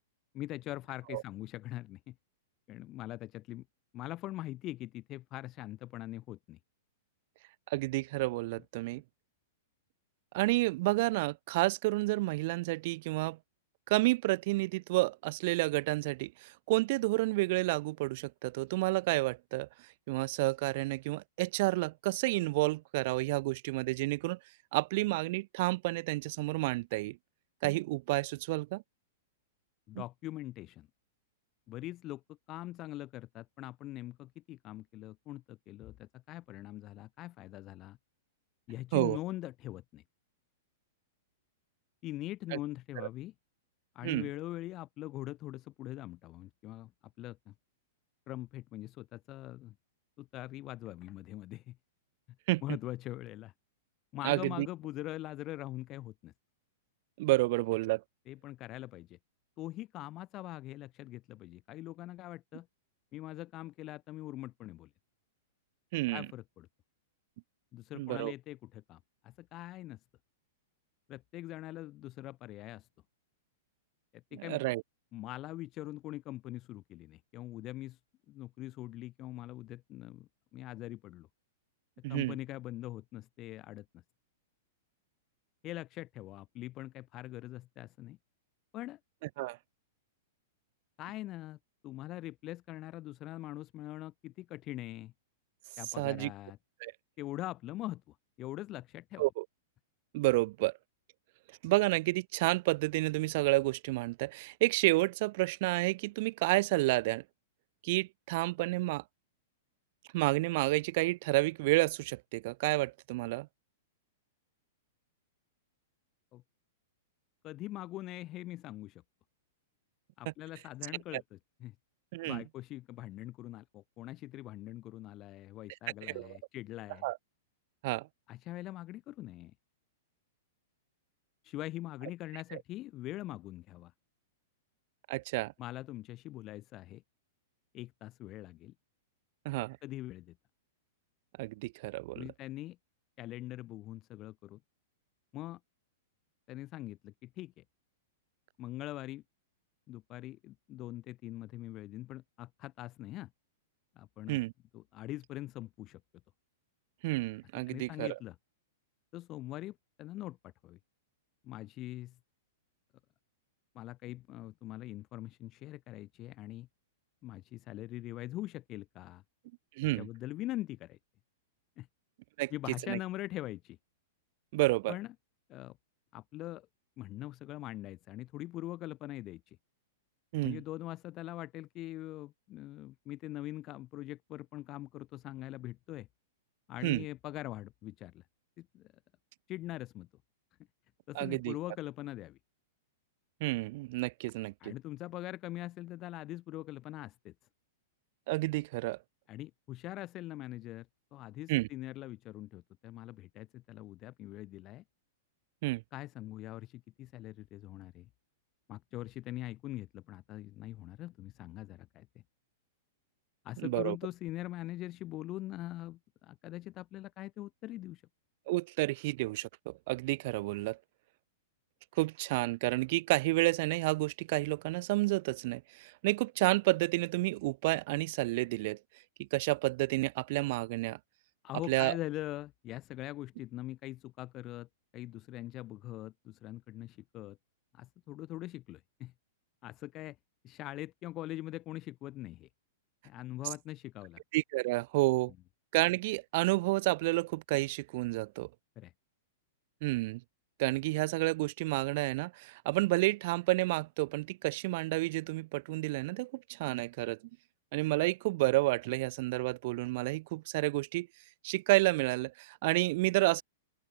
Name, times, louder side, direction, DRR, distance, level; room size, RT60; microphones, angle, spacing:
voice 1, 0.3-2.2 2.7-3.7 3.9-6.6 29.9-30.9 31.7-38.0 38.7-40.0 42.0-43.3 44.0-46.9 47.2-47.5 48.3-49.7 50.2-51.8 52.6-53.5 54.1-56.3 58.3-59.2 59.6-62.7 63.1-64.9 66.1-66.7 67.7-70.0 71.1-72.9 74.1-74.6 75.1-78.0 78.3-81.3 82.1-84.0 85.6-88.2 88.7-89.0 91.0-91.6 91.8-95.1 95.8-96.6 97.2-99.3 116.3-116.4 117.4-119.0 120.2-121.7 122.2-127.0 128.3-129.5 131.4-133.9 135.6-137.0 137.7-138.7 139.8-140.4 142.2-142.8 143.2-144.6 145.3-145.6 146.5-147.6 148.6-149.2 149.9-153.3 154.0-154.4 154.7-156.0 157.5-158.4 159.1-160.8 161.4-162.2 163.7-166.7 167.2-169.2 170.0-171.0 171.8-171.9 172.5-173.8 174.9-175.1 175.5-175.8 176.1-176.7 177.0-179.6 180.4-186.1 186.7-188.2 188.6-188.9 189.5-190.1 191.1-192.4 194.6-197.3 199.3-200.9 201.1-204.8 205.9-208.1 208.7-212.1 213.4-218.0 231.4-234.7 234.9-237.4 237.7-239.1 239.6-240.2 240.4-242.5 243.0-244.2 248.8-248.9, left 16 dB, 25° left, 2.1 m, -43 dB
voice 2, 7.7-9.0 10.3-13.4 13.9-19.7 20.1-24.4 24.7-27.2 27.6-28.8 29.9-30.0 38.9-39.2 42.5-42.6 43.0-43.1 44.0-44.3 52.5-52.6 54.2-54.7 57.2-58.0 65.9-66.3 67.9-68.3 74.3-74.8 82.0-82.4 89.4-89.6 96.0-96.3 96.8-96.9 99.2-99.4 100.1-100.7 101.6-107.2 107.8-109.0 110.1-113.5 121.1-121.2 122.1-122.4 126.0-126.3 127.0-127.2 127.8-128.1 135.1-135.5 139.4-139.8 141.4-142.2 154.3-154.5 157.0-158.2 169.8-170.1 172.4-172.5 172.9-173.0 174.5-174.9 180.3-180.6 186.8-187.0 191.1-191.6 193.4-194.7 198.3-199.0 201.5-201.7 205.6-205.8 213.6-214.0 218.5-220.8 222.0-228.8 229.3-231.0 231.7-231.9 244.3-245.3 245.7-248.5 249.8-250.2 250.6-257.2 257.7-261.1 261.4-263.4, right 21 dB, 40° right, 0.6 m, -30 dB
open air
supercardioid pair, 170°, 0 cm